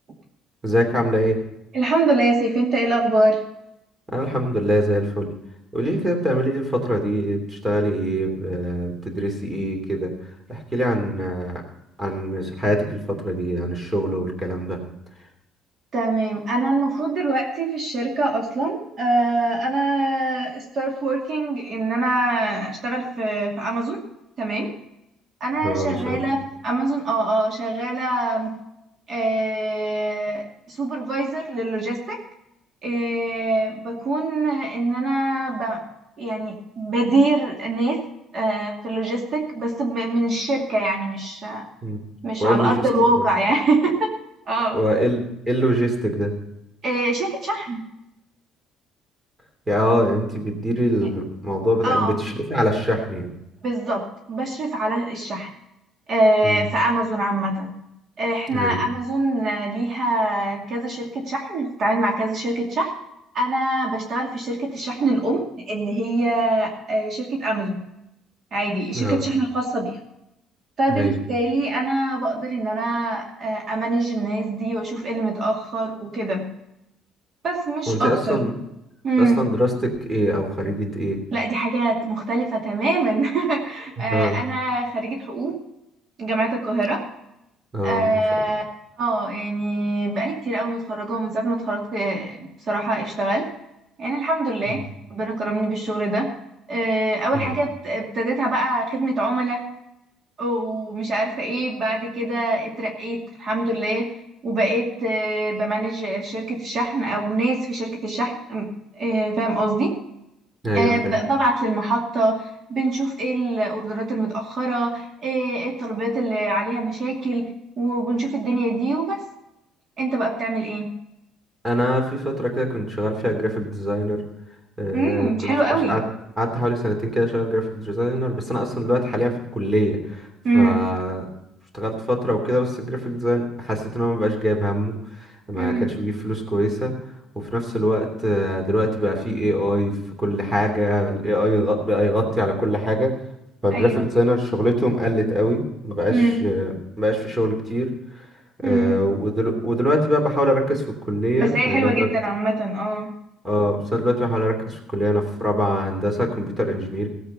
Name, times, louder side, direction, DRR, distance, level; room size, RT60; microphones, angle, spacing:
voice 1, 0.6-1.4 4.1-5.3 5.7-10.1 10.5-11.6 12.0-14.8 25.6-26.4 41.8-42.0 42.4-42.8 44.7-46.3 49.7-53.3 56.4-56.7 58.5-58.8 68.9-69.3 70.9-71.2 77.9-78.5 79.2-81.2 84.1-84.4 87.7-88.2 97.3-97.5 110.6-111.1 121.6-124.2 124.8-125.5 125.8-126.0 126.4-130.3 130.5-131.2 131.7-137.0 137.3-143.2 143.6-146.7 147.0-148.2 148.6-152.1 153.4-157.1, equal, 10° right, 4 dB, 3.0 m, -23 dB
voice 2, 1.7-3.4 15.9-24.0 24.4-24.7 25.4-28.6 29.1-32.2 32.8-35.8 36.2-38.0 38.3-41.6 42.2-44.1 44.5-44.8 46.8-47.8 51.0-51.1 51.8-52.2 53.6-55.5 56.1-57.7 58.2-62.9 63.3-67.8 68.5-70.0 70.8-76.5 77.4-78.4 79.0-79.4 81.3-85.6 86.2-87.0 87.8-88.6 89.0-93.5 94.0-94.8 95.1-96.3 96.7-99.7 100.4-104.1 104.4-108.7 109.0-109.9 110.7-117.5 117.8-119.2 120.0-120.9 124.9-126.0 130.4-130.8 135.5-135.9 143.7-144.0 146.1-146.4 148.6-149.0 151.4-153.1, right 2 dB, 40° right, 0 dB, 2.4 m, -24 dB
17.5 x 7.9 x 5.5 m, 0.85 s
cardioid pair, 150°, 0 cm